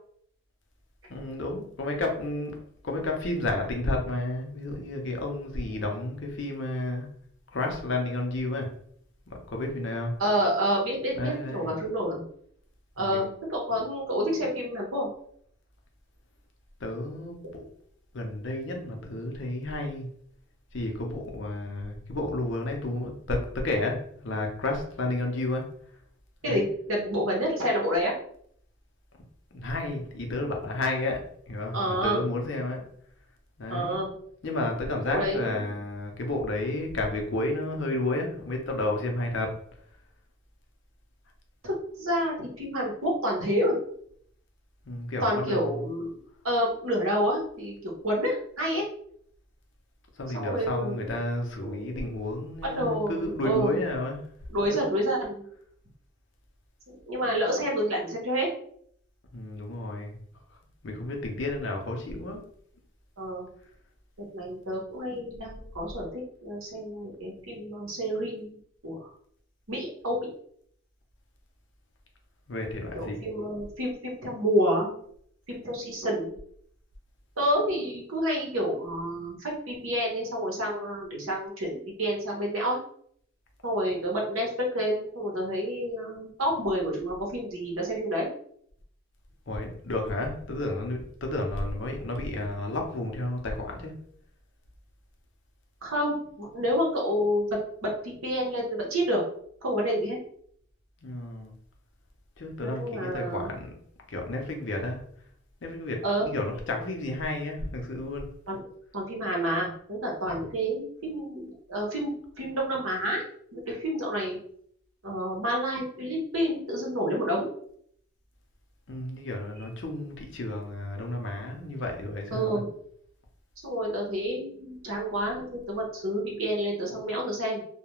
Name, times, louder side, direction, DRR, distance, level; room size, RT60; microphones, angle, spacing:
voice 1, 1.1-7.1 7.5-8.7 9.3-10.1 11.1-11.7 13.0-13.2 16.8-17.7 18.1-20.1 20.7-25.6 26.4-26.6 29.5-32.9 33.6-34.0 34.4-39.6 44.8-45.9 50.2-54.2 54.7-54.8 59.3-60.1 60.8-62.5 72.5-73.2 89.5-94.0 101.0-101.5 102.4-103.8 104.1-105.0 105.6-108.3 110.2-110.5 118.9-122.6, left 2 dB, 60° left, 1 dB, 0.6 m, -31 dB
voice 2, 10.2-12.2 13.0-15.1 26.4-28.1 31.7-32.3 33.7-34.1 35.0-35.8 41.6-43.8 45.2-46.2 46.4-48.9 50.3-51.1 51.6-52.1 52.6-53.8 54.5-55.4 56.9-58.5 63.2-63.5 64.3-68.6 68.8-69.1 69.7-70.3 72.9-74.9 75.5-76.3 77.4-82.8 83.6-88.3 95.8-99.2 99.6-100.2 102.6-103.5 106.0-106.3 108.5-108.6 108.9-113.2 113.5-114.4 115.0-117.5 122.3-122.7 123.6-127.6, equal, 75° right, -2 dB, 0.9 m, -29 dB
2.3 x 2.2 x 3.0 m, 0.64 s
head